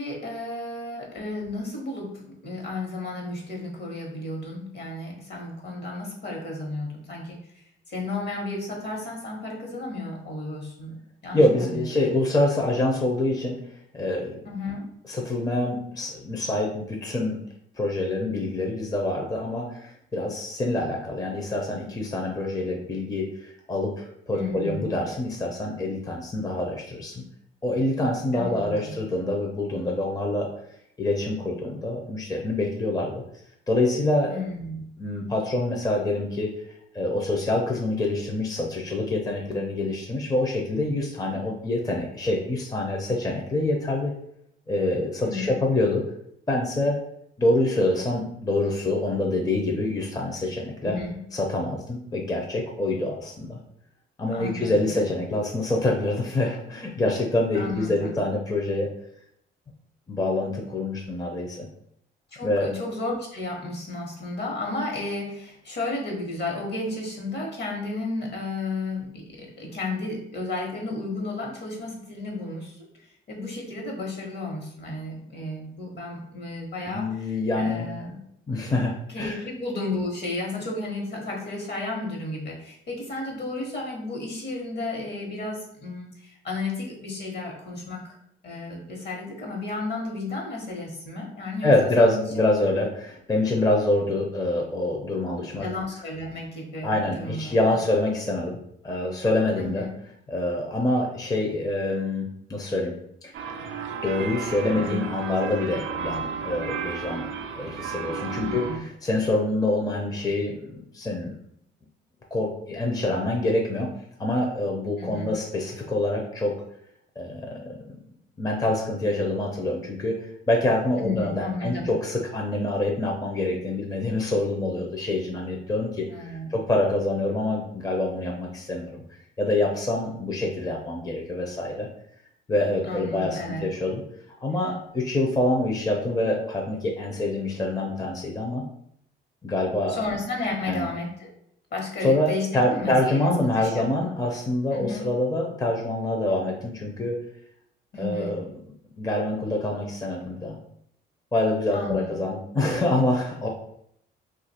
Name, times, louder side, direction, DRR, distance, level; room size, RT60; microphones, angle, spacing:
voice 1, 0.0-7.4 7.9-11.9 14.4-14.9 24.3-25.0 28.3-28.7 34.3-34.8 45.2-45.5 50.8-51.2 54.3-54.9 57.5-58.2 62.3-78.2 79.1-88.1 88.4-91.7 92.0-92.5 95.5-97.8 99.5-99.9 104.6-105.0 108.4-108.8 115.0-115.4 121.0-121.9 126.1-126.5 132.9-133.7 139.9-141.3 141.7-143.8 144.7-145.1 147.9-148.4 151.7-152.2, left 2 dB, 60° left, 0 dB, 1.2 m, -33 dB
voice 2, 11.3-13.6 13.9-14.4 15.1-17.4 17.8-27.2 27.6-30.5 31.0-33.2 33.7-34.3 35.0-44.1 44.7-46.0 46.5-47.0 47.4-51.0 51.3-53.6 54.2-58.9 60.1-61.7 62.4-62.7 76.9-77.9 78.5-79.4 91.6-95.6 96.8-98.6 98.8-99.8 100.3-103.0 103.2-103.3 104.0-110.6 110.9-111.3 112.3-113.9 114.2-116.5 117.2-117.7 118.4-131.9 132.5-134.0 134.4-138.6 139.4-140.0 140.7-140.9 142.0-147.2 148.0-148.4 149.0-150.6 151.3-153.5, left 2 dB, 20° left, 1 dB, 0.5 m, -26 dB
sound 1, 103.3-108.8, right 6 dB, 80° right, 0.5 m, -33 dB
2.7 x 2.5 x 4.1 m, 0.72 s
cardioid pair, 90°, 20 cm